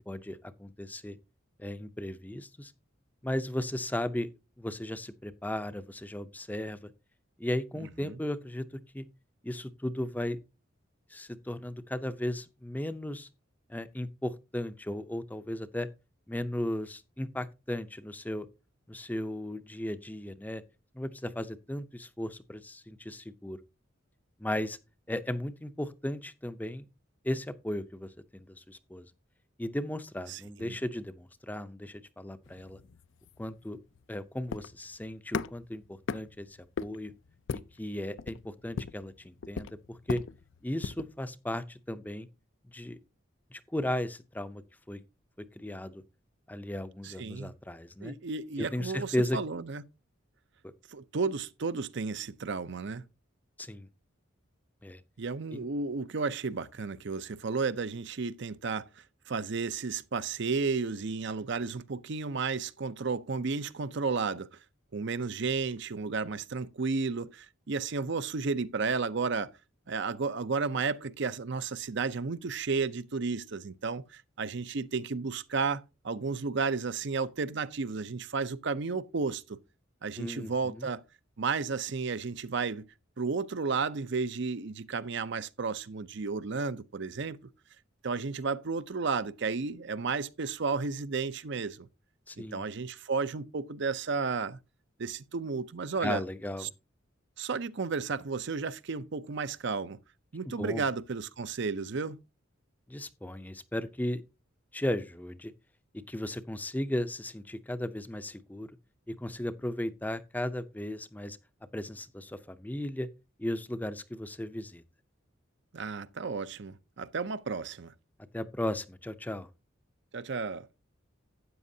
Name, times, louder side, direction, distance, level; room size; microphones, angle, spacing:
voice 1, 0.1-1.2 1.6-2.7 3.2-4.3 4.6-6.9 7.4-8.7 8.9-9.1 9.4-10.4 11.1-13.3 13.7-15.9 16.3-18.5 18.9-20.6 20.9-23.6 24.4-24.8 25.1-26.9 27.2-29.0 29.6-32.8 33.4-33.8 34.1-37.1 37.5-40.2 40.6-42.3 42.7-43.0 43.5-44.6 44.9-45.0 45.4-46.0 46.5-48.1 48.6-49.4 53.6-53.9 54.8-55.0 55.5-55.6 80.2-80.9 92.3-92.6 96.0-96.7 100.4-100.8 102.9-104.2 104.7-105.5 105.9-108.7 109.1-111.4 111.7-113.1 113.4-114.8 118.3-119.5, left 1 dB, 10° left, 0.5 m, -36 dB
voice 2, 30.3-30.7 47.0-47.5 48.0-49.8 50.9-53.0 55.2-58.9 59.3-64.5 64.9-69.5 69.9-79.6 80.0-81.0 81.4-82.8 83.2-87.4 88.0-91.9 92.4-94.6 95.0-96.2 96.6-96.7 97.4-100.0 100.3-102.2 115.7-117.9 120.1-120.7, right 4 dB, 60° right, 0.6 m, -33 dB
sound 1, 32.4-41.2, left 5 dB, 65° left, 0.4 m, -39 dB
12.5 x 9.1 x 2.7 m
head